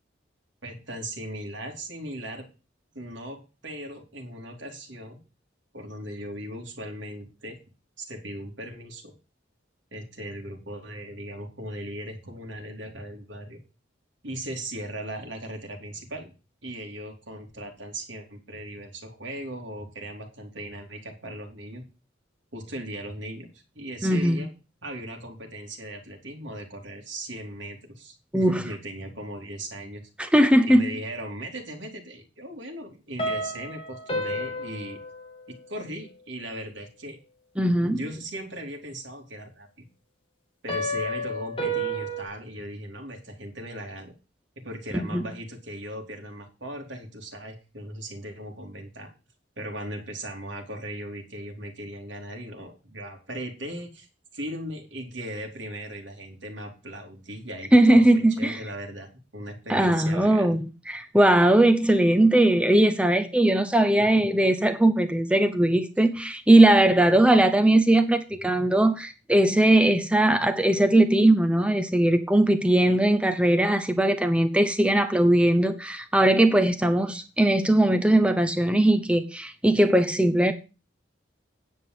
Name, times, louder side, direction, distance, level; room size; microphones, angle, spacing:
voice 1, 0.6-2.5 2.9-5.2 5.7-7.6 8.0-9.1 9.9-13.6 14.2-16.3 16.6-21.8 22.5-23.5 23.7-24.5 24.8-30.0 30.6-35.0 35.5-37.2 37.8-39.7 40.6-44.1 44.6-49.1 49.6-54.1 54.3-60.5 63.9-64.2, right 1 dB, 75° right, 3.2 m, -38 dB
voice 2, 24.0-24.4 28.3-28.6 30.2-30.9 37.6-38.0 45.1-45.3 57.7-58.6 59.7-80.5, right 1 dB, 5° right, 0.7 m, -20 dB
sound 1, 33.2-35.8 40.7-42.2, right 1 dB, 30° left, 2.0 m, -31 dB
9.8 x 5.4 x 7.7 m
head